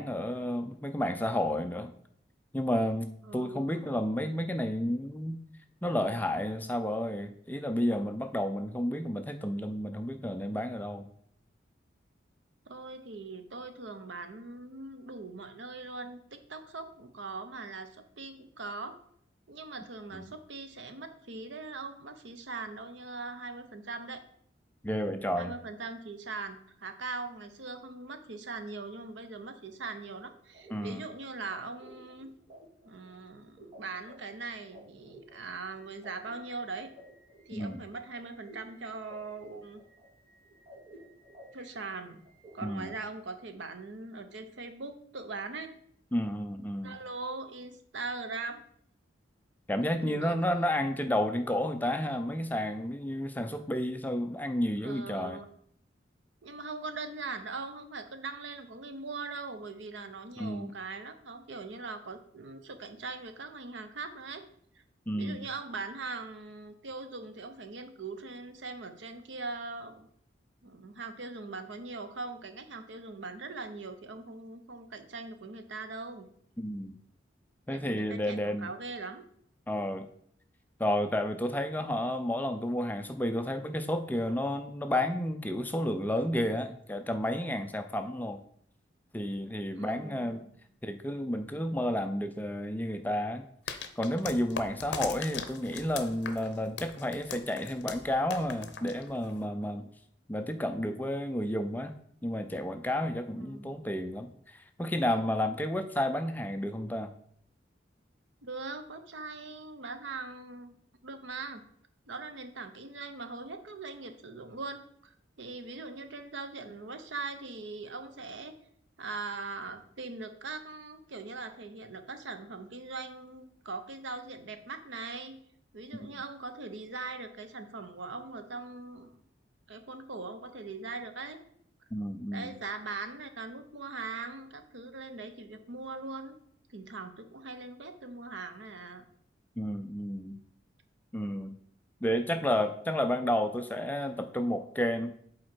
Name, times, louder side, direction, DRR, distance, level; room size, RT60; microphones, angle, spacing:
voice 1, 0.0-1.9 2.5-5.4 5.8-11.0 20.1-20.2 24.8-25.5 30.7-31.0 37.5-37.8 42.6-42.9 46.1-47.0 49.7-55.4 60.4-60.7 65.1-65.5 76.6-77.0 77.7-78.7 79.7-80.1 80.8-88.4 89.1-90.4 90.8-99.9 100.3-101.9 102.2-107.1 125.9-126.1 131.9-132.5 139.6-140.4 141.1-141.6 142.0-145.1, left 1 dB, 10° left, 8 dB, 0.3 m, -31 dB
voice 2, 3.2-3.9 12.7-19.0 19.5-24.2 25.4-32.3 32.8-36.9 37.5-39.8 41.5-42.2 42.5-45.7 46.8-48.6 50.1-50.4 54.8-55.5 56.4-64.5 64.8-64.9 65.2-70.1 70.6-76.3 77.7-79.3 89.7-90.5 103.4-103.9 108.4-110.8 111.0-111.6 112.1-118.6 119.0-125.4 125.7-129.2 129.7-131.4 132.3-136.4 136.7-139.0, right 3 dB, 75° right, 9 dB, 0.7 m, -41 dB
sound 1, 30.1-42.9, right 1 dB, 25° right, 2.5 m, -55 dB
sound 2, 93.7-99.4, left 5 dB, 65° left, 0.6 m, -40 dB
7.6 x 4.3 x 4.4 m, 0.66 s
head